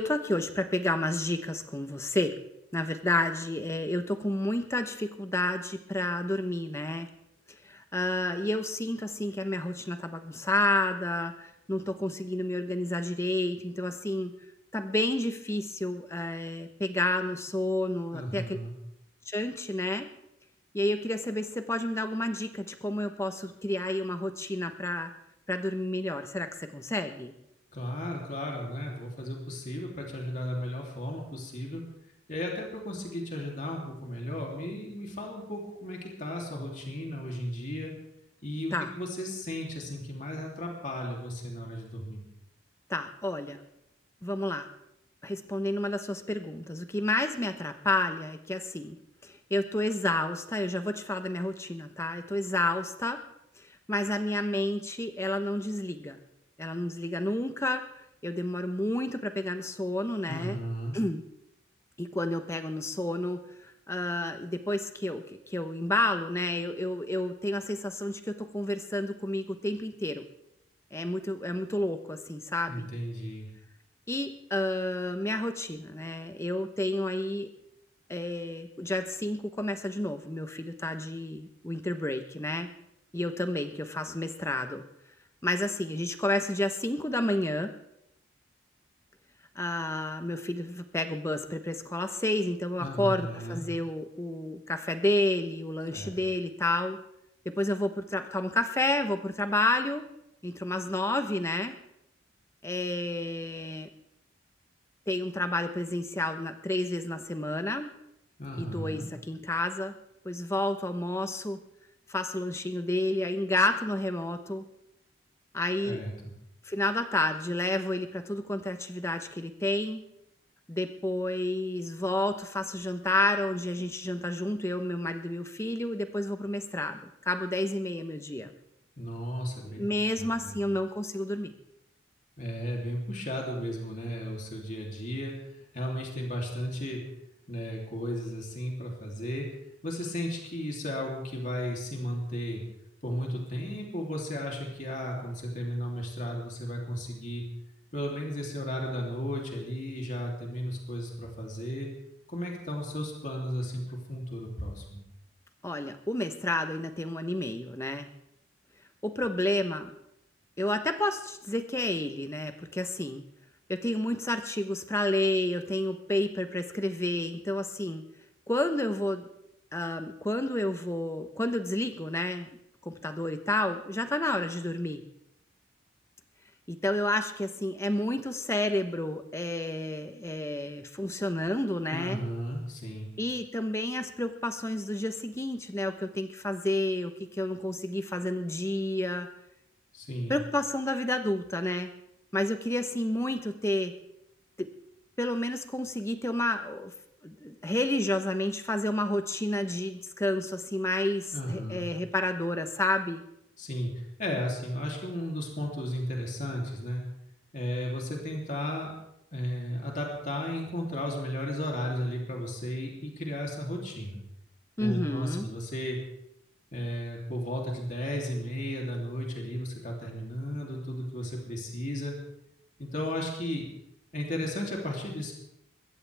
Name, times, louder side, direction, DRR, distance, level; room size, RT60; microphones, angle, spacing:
voice 1, 0.0-2.4 2.7-7.1 7.5-14.3 14.7-18.6 19.3-20.1 20.7-25.1 25.5-27.3 38.7-38.9 42.9-43.6 44.2-44.7 45.2-49.0 49.2-53.2 53.6-56.2 56.6-57.8 58.2-60.6 60.9-61.2 62.0-70.2 70.9-72.9 74.1-77.5 78.1-82.7 83.1-84.8 85.4-87.7 89.5-97.0 97.4-100.1 100.4-101.7 102.6-103.9 105.1-107.9 108.6-109.9 110.2-111.6 112.1-114.6 115.5-116.0 116.7-120.0 120.7-128.5 129.6-131.5 155.6-158.1 159.0-159.9 160.6-163.2 163.7-168.0 168.5-169.3 169.7-172.5 172.8-175.0 176.7-182.2 183.2-189.3 190.3-191.9 192.3-193.9 194.6-194.7 195.2-196.9 197.2-203.2 214.8-215.5, left 1 dB, 15° left, 8 dB, 1.0 m, -30 dB
voice 2, 18.1-18.7 27.7-31.8 32.3-37.9 38.4-42.2 60.3-60.9 72.7-73.5 92.8-93.7 95.9-96.1 108.4-109.1 115.8-116.3 129.0-129.8 130.2-130.6 132.4-135.3 135.7-137.0 137.5-139.5 139.8-142.6 143.0-147.4 147.9-151.9 152.3-155.0 181.9-183.1 189.9-190.3 201.3-201.9 203.6-203.9 204.2-207.0 207.5-208.9 209.3-214.2 214.8-216.0 216.7-222.1 222.8-223.7 224.1-225.3, equal, 45° left, 0 dB, 3.1 m, -34 dB
21.5 x 15.5 x 3.5 m, 0.82 s
head